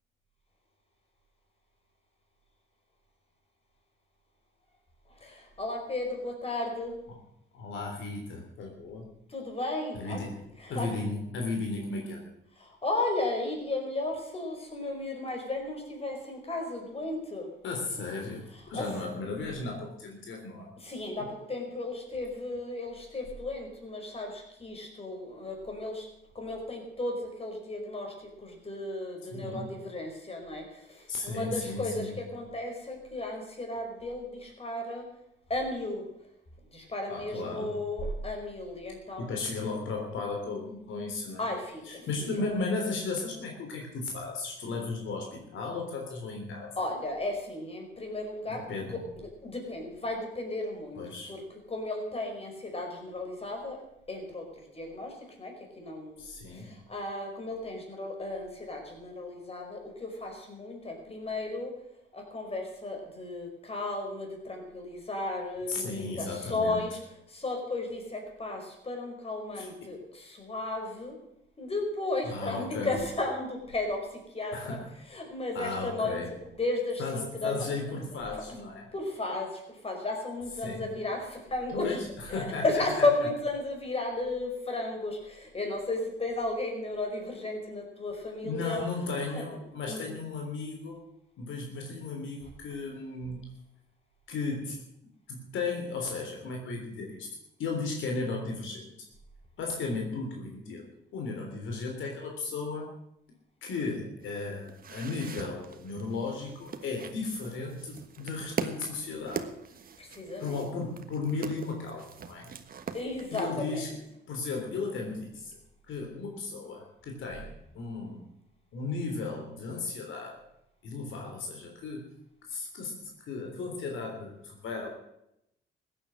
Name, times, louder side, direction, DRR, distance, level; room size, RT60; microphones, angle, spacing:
voice 1, 5.1-7.0 9.3-10.2 10.6-10.9 12.6-17.5 18.5-18.9 20.8-26.1 26.3-35.1 35.5-36.0 36.7-39.3 41.4-42.3 46.8-51.0 51.3-53.8 54.1-56.2 56.5-61.7 62.1-67.0 67.3-71.2 71.6-74.8 75.1-76.2 76.6-77.7 78.3-78.4 78.9-82.0 82.3-88.9 89.3-89.4 89.9-90.1 110.0-110.6 112.9-114.0, left 2 dB, 30° left, 2 dB, 5.3 m, -34 dB
voice 2, 7.5-9.1 9.9-10.4 10.7-12.3 17.6-20.8 21.2-21.3 29.3-29.7 31.1-32.2 37.1-37.8 39.2-41.5 41.9-46.7 48.4-49.0 51.0-51.3 56.2-56.8 65.7-66.8 69.5-69.9 72.2-73.0 74.5-74.9 75.6-76.3 77.0-78.9 80.6-80.9 81.7-83.1 88.4-91.0 91.4-93.4 94.3-94.8 95.3-97.3 97.6-98.9 99.6-100.9 101.1-102.9 103.6-109.5 110.4-112.6 113.3-113.9 114.3-115.6 115.9-118.3 118.7-120.4 120.8-122.1 122.5-124.9, left 3 dB, 75° left, 2 dB, 3.5 m, -35 dB
sound 1, 104.2-113.5, right 6 dB, 45° right, 1.4 m, -42 dB
15.5 x 9.9 x 7.6 m, 0.80 s
cardioid pair, 90°, 20 cm